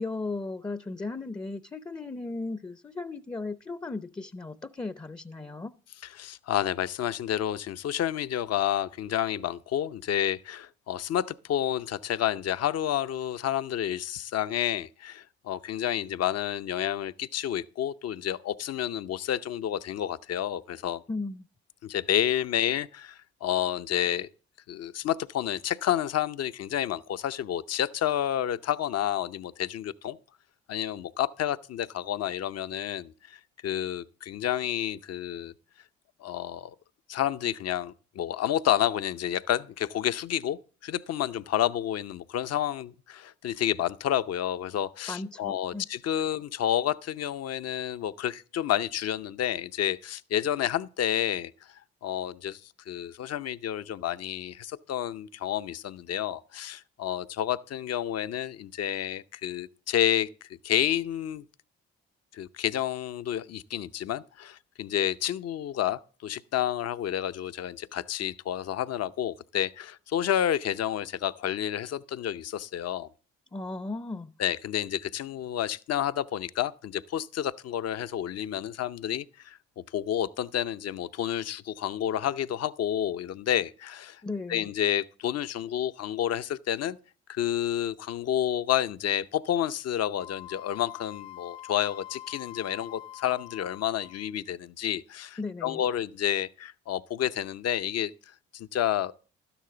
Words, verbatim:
미디어가 존재하는데 최근에는 그 소셜 미디어의 피로감을 느끼시면 어떻게 다루시나요? 아 네. 말씀하신 대로 지금 소셜 미디어가 굉장히 많고 인제 어 스마트폰 자체가 인제 하루하루 사람들의 일상에 어 굉장히 인제 많은 영향을 끼치고 있고 또 인제 없으면은 못 살 정도가 된 것 같아요. 그래서 음. 인제 매일매일 어 인제 그 스마트폰을 체크하는 사람들이 굉장히 많고 사실 뭐 지하철을 타거나 어디 뭐 대중교통 아니면 뭐 카페 같은 데 가거나 이러면은 그 굉장히 그 어 사람들이 그냥 뭐 아무것도 안 하고 그냥 인제 약간 이렇게 고개 숙이고 휴대폰만 좀 바라보고 있는 뭐 그런 상황들이 되게 많더라고요. 그래서 많죠. 어 네. 지금 저 같은 경우에는 뭐 그렇게 좀 많이 줄였는데 이제 예전에 한때 어 인제 그 소셜 미디어를 좀 많이 했었던 경험이 있었는데요. 어 저 같은 경우에는 인제 그 제 그 개인 그 계정도 있긴 있지만 그 인제 친구가 또 식당을 하고 이래 가지고 제가 인제 같이 도와서 하느라고 그때 소셜 계정을 제가 관리를 했었던 적이 있었어요. 어. 네. 근데 인제 그 친구가 식당 하다 보니까 인제 포스트 같은 거를 해서 올리면은 사람들이 뭐 보고 어떤 때는 인제 뭐 돈을 주고 광고를 하기도 하고 이런데 그때 네. 인제 돈을 주고 광고를 했을 때는 그 광고가 인제 퍼포먼스라고 하죠. 인제 얼만큼 뭐 좋아요가 찍히는지 막 이런 것 사람들이 얼마나 유입이 되는지 이런 네네. 거를 인제 어 보게 되는데 이게 진짜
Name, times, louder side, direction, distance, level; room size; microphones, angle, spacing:
voice 1, 0.0-5.7 21.1-21.4 45.1-45.8 73.5-74.3 84.2-84.7 95.4-95.8, left 3 dB, 15° left, 0.6 m, -36 dB
voice 2, 6.2-21.0 21.8-24.3 24.7-30.2 30.7-35.5 36.2-36.7 37.1-61.4 62.3-73.1 74.4-84.2 84.5-87.0 87.3-98.1 98.5-99.1, left 11 dB, 55° left, 0.7 m, -30 dB
Wind instrument woodwind instrument, 90.1-94.3, left 13 dB, 90° left, 0.8 m, -45 dB
12.5 x 10.0 x 3.9 m
hypercardioid pair, 55°, 30 cm